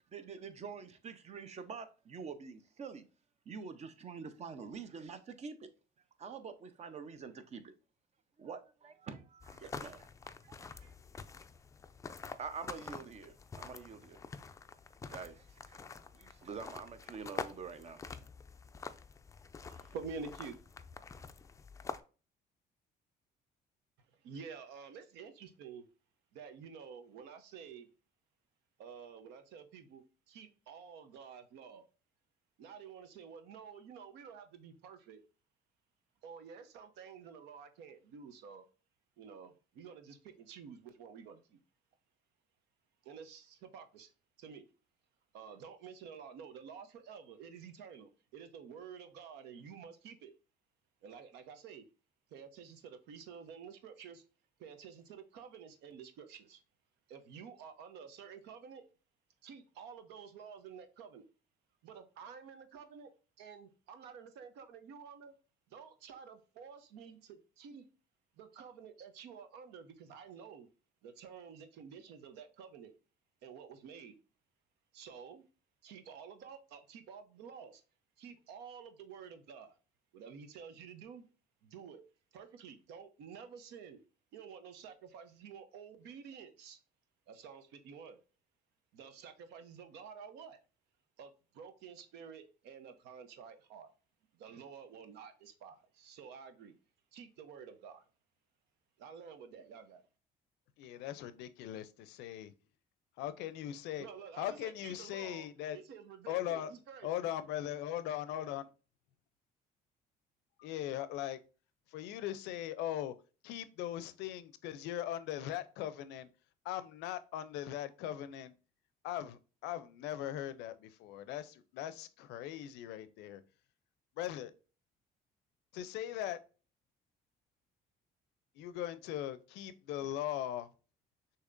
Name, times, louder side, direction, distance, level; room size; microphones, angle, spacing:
voice 1, 0.1-3.0 3.5-5.7 6.2-7.7 8.4-10.1 10.4-10.5 10.8-10.9 12.4-14.2 15.1-15.9 16.1-18.2, right 5 dB, 40° right, 0.6 m, -46 dB
sound 1, 9.4-22.0, left 5 dB, 20° left, 0.3 m, -47 dB
voice 2, 19.7-20.6 24.2-25.8 26.3-27.9 28.8-31.9 32.6-35.2 36.2-38.6 39.2-41.6 43.0-44.1 44.4-44.7 45.3-50.3 51.0-51.9 52.3-54.2 54.6-56.6 57.1-58.8 59.4-61.3 61.8-65.3 65.7-67.9 68.4-70.7 71.0-72.9 73.4-74.2 74.9-75.5 75.8-77.8 78.2-79.8 80.1-81.3 81.6-82.0 82.3-84.0 84.3-86.8 87.3-88.2 88.9-90.6 91.2-93.9 94.3-96.7 97.1-98.0 99.0-100.0 104.0-105.5 105.7-107.1, right 6 dB, 90° right, 0.7 m, -50 dB
voice 3, 100.8-102.5 103.2-104.1 104.4-105.8 106.3-106.7 107.0-108.7 110.6-111.4 111.9-113.1 113.4-116.3 116.6-118.5 119.0-123.4 124.2-124.5 125.7-126.4 128.6-130.7, left 12 dB, 90° left, 0.5 m, -39 dB
6.4 x 2.8 x 2.5 m
cardioid pair, 110°, 17 cm